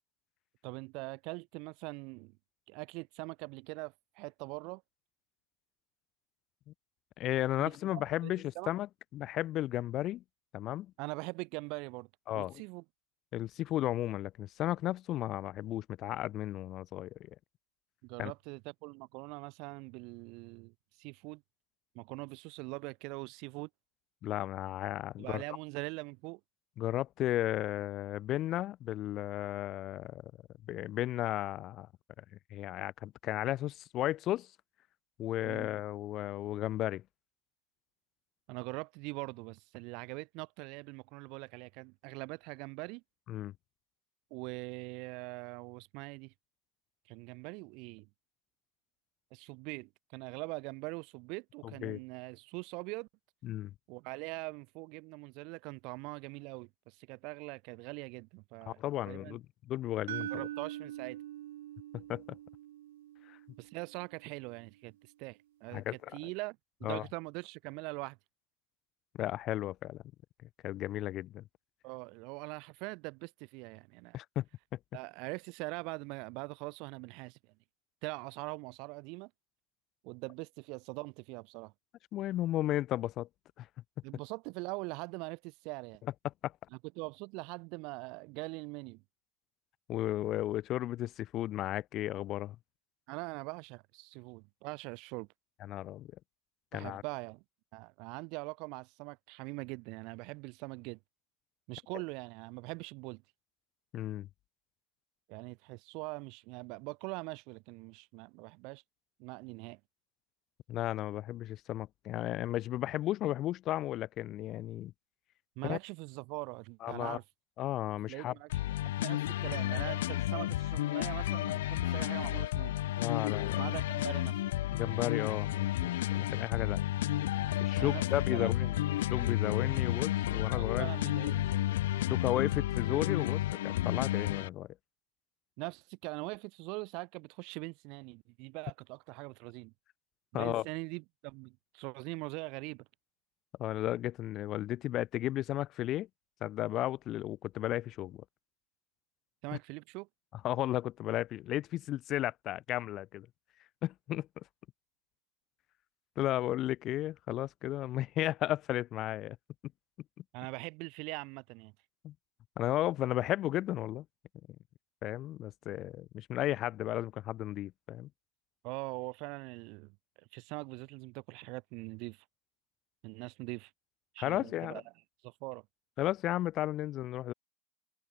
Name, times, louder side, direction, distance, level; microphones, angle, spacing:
voice 1, 0.6-2.3 2.7-4.8 7.9-8.7 11.0-12.1 12.3-12.8 18.0-21.4 22.0-23.7 25.2-26.4 35.4-35.7 38.5-43.0 44.3-46.3 47.1-48.1 49.3-53.1 53.9-58.8 59.1-59.4 60.3-61.2 63.6-65.8 66.1-68.2 71.8-74.2 74.9-77.4 78.0-79.3 80.0-81.7 84.0-86.0 87.0-89.0 93.1-95.3 96.7-97.4 97.7-101.0 101.7-103.2 105.3-108.8 109.2-109.8 115.6-117.2 118.1-118.5 118.8-122.8 123.6-124.4 127.8-128.0 128.3-128.5 130.6-131.7 135.6-139.7 140.3-142.9 149.4-150.1 160.3-161.7 168.6-170.0 170.3-172.2 173.0-173.7 174.1-174.8 175.2-175.6, right 29 dB, 55° right, 1.7 m, -42 dB
voice 2, 7.2-10.2 10.5-10.9 12.3-12.6 13.3-17.3 18.2-18.3 24.2-25.4 26.8-30.3 30.7-31.9 32.2-32.3 32.5-34.5 35.2-37.0 43.3-43.5 51.6-52.0 53.4-53.7 58.7-60.3 61.9-62.2 63.3-63.4 65.7-66.2 66.8-67.0 69.2-70.0 70.4-71.4 74.1-74.4 74.7-74.8 82.1-83.3 83.6-83.7 86.4-86.5 89.9-92.6 95.6-96.1 96.7-97.0 103.9-104.3 110.7-114.9 115.6-115.8 116.8-117.2 117.6-118.3 123.0-123.6 124.7-126.8 127.6-128.8 129.1-130.9 132.1-134.7 140.3-140.6 143.6-146.1 146.4-148.2 150.4-153.3 153.8-154.4 156.2-159.4 162.0-162.1 162.6-164.1 165.0-168.1 174.2-174.8 176.0-177.3, left 14 dB, 45° left, 0.4 m, -34 dB
sound 1, 60.1-64.1, right 13 dB, 70° right, 0.5 m, -43 dB
sound 2, 118.5-134.5, left 14 dB, 70° left, 0.8 m, -32 dB
hypercardioid pair, 80°, 0 cm